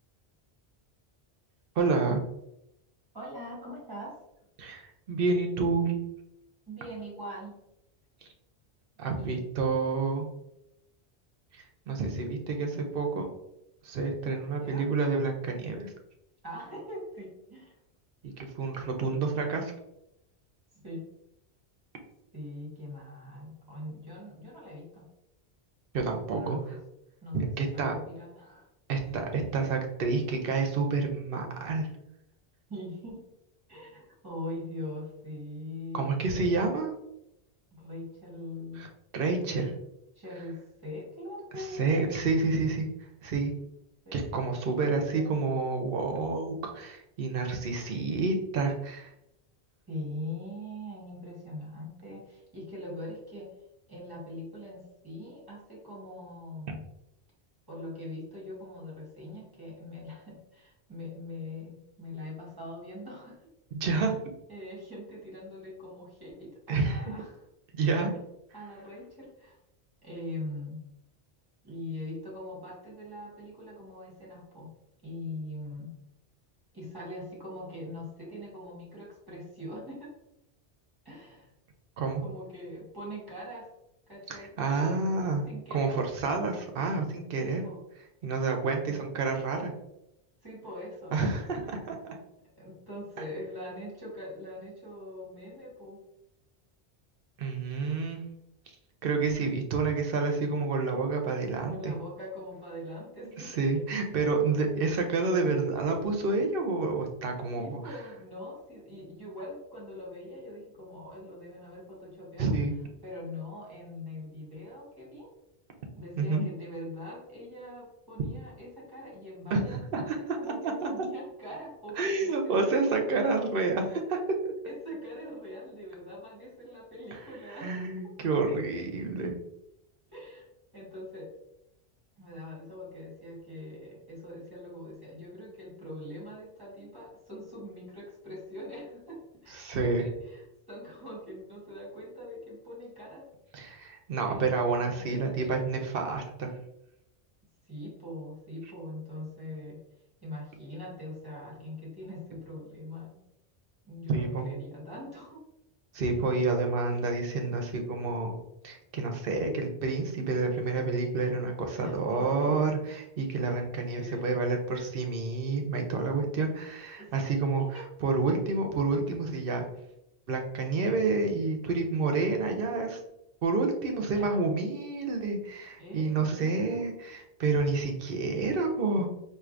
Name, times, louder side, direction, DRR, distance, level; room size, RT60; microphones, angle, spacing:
voice 1, 1.8-2.2 4.6-6.0 9.0-10.3 11.9-13.3 13.8-15.9 18.4-19.7 25.9-26.6 27.3-27.9 28.9-31.9 35.9-36.9 38.8-38.9 39.1-39.7 41.8-42.9 43.2-43.5 44.1-49.1 63.7-64.2 66.7-67.0 67.7-68.1 82.0-82.2 84.6-85.4 85.7-87.6 88.2-89.7 91.1-92.2 97.4-98.2 99.0-101.9 103.4-107.8 112.4-112.7 116.2-116.4 119.5-120.2 120.6-120.9 122.0-124.2 127.1-127.2 127.5-129.4 139.5-140.1 143.5-146.5 154.1-154.5 155.9-158.4 158.6-162.7 163.2-167.6 168.0-169.6 170.3-173.0 173.4-179.1, right 3 dB, 60° right, 3 dB, 0.8 m, -29 dB
voice 2, 3.1-4.2 6.7-7.6 9.2-9.4 14.5-14.9 16.4-17.8 20.8-21.0 22.3-25.0 26.3-26.8 27.2-28.7 29.1-29.2 32.7-33.2 33.7-36.5 37.8-38.8 39.4-39.7 40.1-42.1 44.0-44.2 44.8-45.3 47.9-48.0 49.9-53.5 53.9-56.8 57.7-63.5 64.5-67.4 68.5-69.6 70.0-70.8 71.6-74.7 75.0-75.9 76.7-80.1 81.0-81.5 82.2-83.7 84.1-85.1 85.5-86.0 87.4-87.8 88.9-89.1 90.4-91.5 92.6-96.0 101.6-104.6 107.6-112.5 113.0-115.3 116.0-123.4 124.6-128.1 130.1-130.5 130.7-131.3 132.2-143.3 144.2-145.9 147.7-149.8 150.2-153.2 153.9-155.4 161.8-162.6 163.4-163.6 164.0-164.3 167.0-167.9 174.0-174.5 175.8-177.0, left 1 dB, 20° right, -4 dB, 1.3 m, -42 dB
4.5 x 2.7 x 2.5 m, 0.84 s
omnidirectional pair, 1.1 m